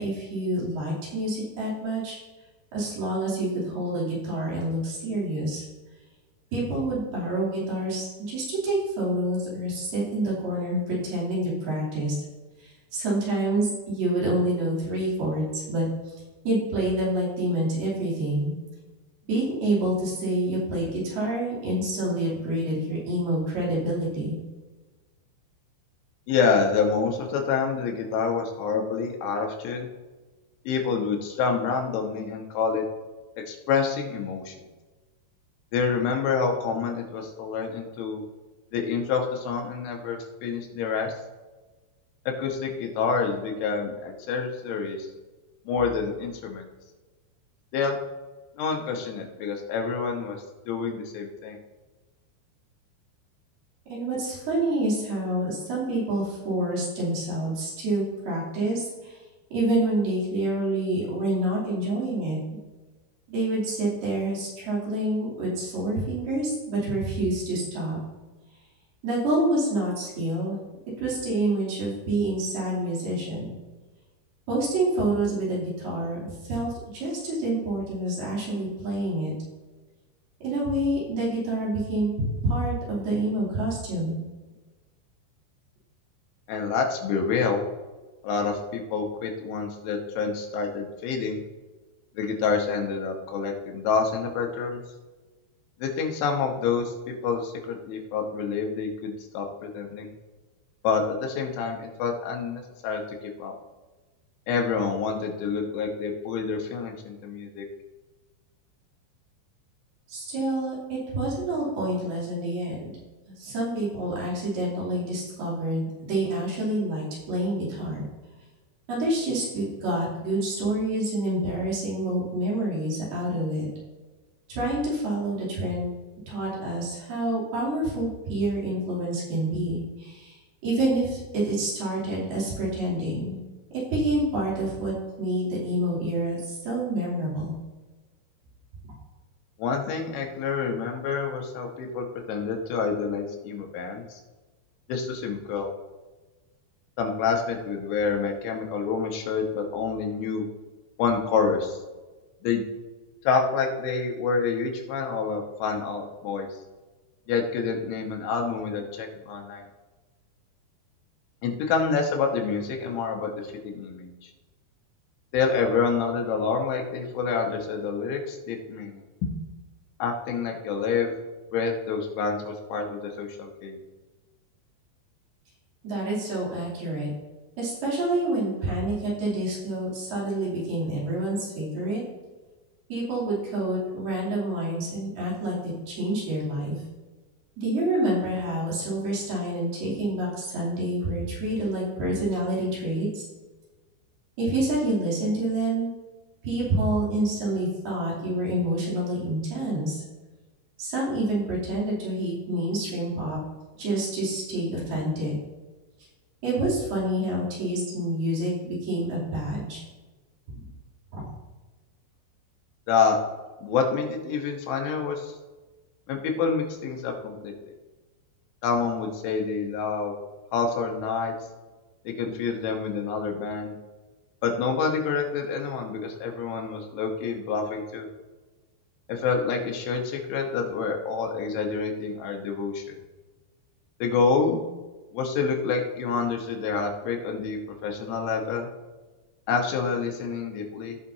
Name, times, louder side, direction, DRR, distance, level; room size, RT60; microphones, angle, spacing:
voice 1, 0.0-2.2 2.7-5.6 6.5-12.1 12.6-16.1 16.4-18.6 19.3-24.4 53.9-59.2 59.5-62.4 63.3-68.0 69.0-70.6 71.0-73.6 74.5-79.3 80.4-82.1 82.4-84.2 110.1-112.9 113.3-118.0 118.9-123.7 124.5-125.9 126.3-130.4 130.6-133.4 133.7-137.5 175.8-177.1 177.6-182.0 182.9-186.8 187.6-193.2 194.4-195.9 196.4-200.0 200.8-203.4 203.8-205.3 206.4-209.8 210.5-210.7 211.1-211.3, right 1 dB, 60° right, -7 dB, 4.8 m, -27 dB
voice 2, 26.3-29.9 30.7-32.8 33.5-34.6 35.7-38.2 38.7-41.1 42.3-45.1 45.7-46.7 47.7-48.0 48.6-50.4 50.7-51.6 86.5-87.7 88.2-91.4 92.2-94.8 95.8-100.1 100.8-103.0 103.4-103.5 104.5-107.7 139.6-144.2 144.9-145.7 147.0-150.5 151.0-151.8 152.4-152.7 153.3-156.5 157.3-159.6 161.4-164.3 165.3-169.3 170.0-171.2 171.5-173.8 212.9-213.2 213.6-215.3 216.1-217.8 218.6-220.1 220.5-221.3 222.1-223.7 224.4-228.1 229.1-233.0 234.0-234.6 235.1-238.7 239.5-241.0, left 5 dB, 80° left, 2 dB, 3.5 m, -27 dB
17.0 x 5.9 x 2.8 m, 1.2 s
omnidirectional pair, 5.3 m